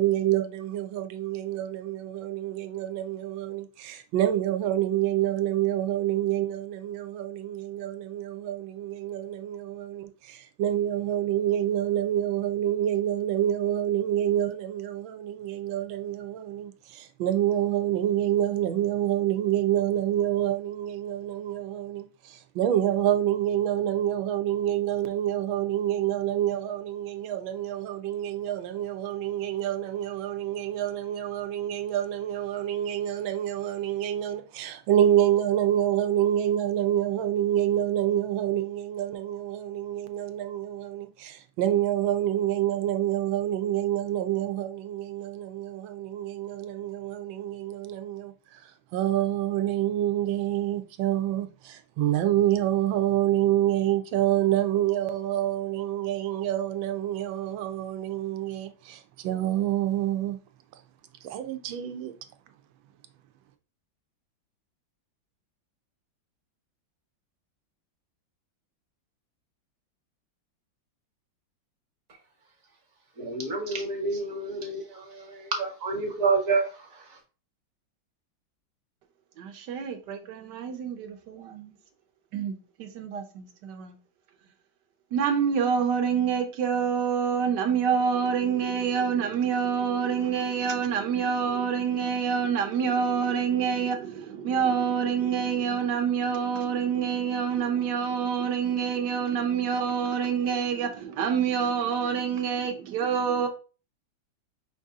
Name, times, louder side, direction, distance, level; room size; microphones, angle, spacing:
voice 1, 0.0-60.4 60.7-60.8 61.2-62.1, right 12 dB, 85° right, 1.4 m, -27 dB
voice 2, 73.2-77.2, right 4 dB, 50° right, 1.4 m, -29 dB
voice 3, 79.4-81.7 82.3-83.9 85.1-103.5, right 7 dB, 70° right, 1.3 m, -27 dB
5.3 x 2.7 x 3.5 m
omnidirectional pair, 2.1 m